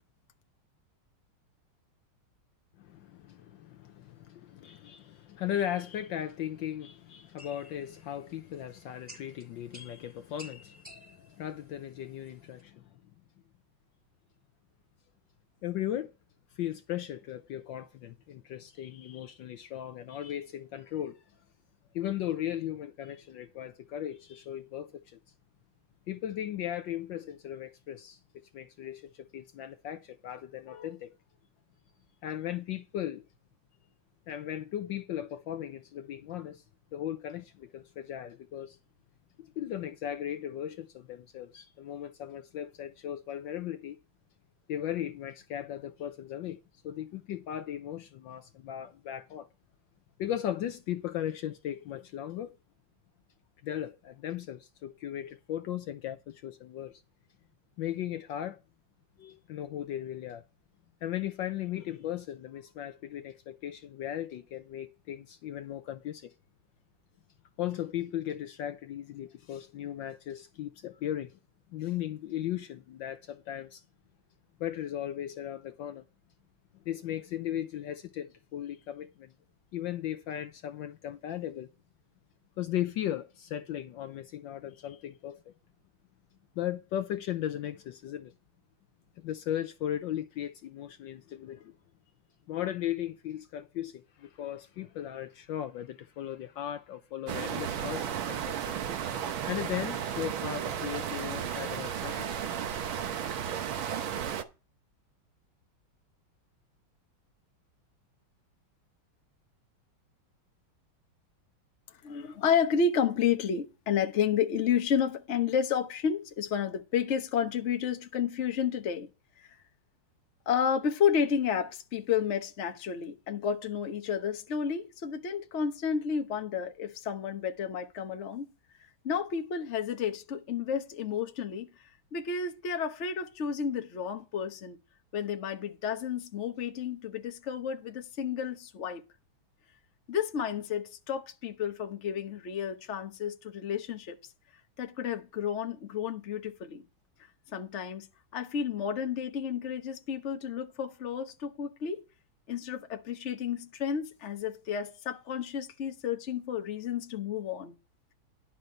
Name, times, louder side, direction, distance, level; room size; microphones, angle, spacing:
voice 1, 2.8-12.9 15.6-16.1 16.6-21.2 21.9-25.2 26.1-28.2 28.5-31.1 32.2-33.2 34.3-36.6 36.9-38.8 39.4-44.0 44.7-46.6 46.8-49.5 50.2-52.6 53.6-57.0 57.8-58.6 59.2-60.4 61.0-66.3 67.6-71.4 71.7-73.8 74.6-76.0 76.9-79.3 79.7-81.7 82.6-85.5 86.6-88.3 89.2-91.7 92.5-98.8 99.5-102.7, left 11 dB, 70° left, 1.3 m, -37 dB
sound 1, 7.4-12.6, left 1 dB, 5° right, 2.8 m, -54 dB
sound 2, 97.3-104.4, right 9 dB, 75° right, 1.8 m, -34 dB
voice 2, 112.0-119.1 119.4-119.5 120.5-128.4 129.0-131.7 132.1-134.8 135.1-139.0 140.1-144.2 144.8-146.8 147.5-148.1 148.3-152.0 152.5-157.7, left 7 dB, 45° left, 1.0 m, -31 dB
11.0 x 6.6 x 4.4 m
omnidirectional pair, 2.3 m